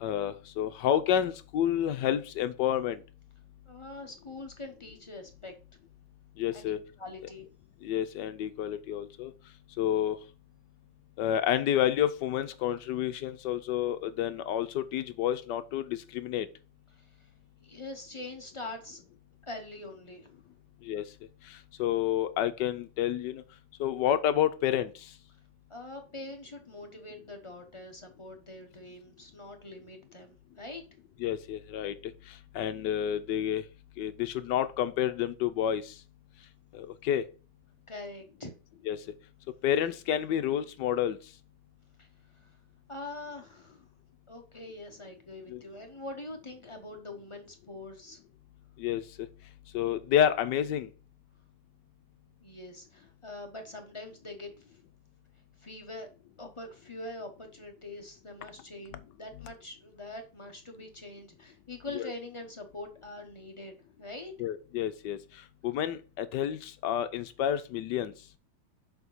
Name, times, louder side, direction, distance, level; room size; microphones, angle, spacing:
voice 1, 0.0-3.0 6.4-6.8 7.8-9.3 9.8-10.2 11.2-16.5 20.8-21.0 21.4-23.4 23.8-25.1 31.2-33.6 34.0-36.0 36.7-37.2 38.9-39.0 39.6-41.2 45.5-45.6 48.8-49.0 49.7-50.9 64.4-68.1, left 10 dB, 70° left, 1.2 m, -29 dB
voice 2, 3.7-5.5 6.5-7.5 16.9-17.3 17.6-19.0 19.4-20.3 25.7-30.8 37.9-38.5 42.0-42.1 42.4-42.5 42.9-43.8 44.3-48.2 52.4-54.6 55.6-56.1 56.4-64.3, left 2 dB, 30° left, 0.5 m, -44 dB
7.0 x 3.6 x 5.4 m
omnidirectional pair, 2.1 m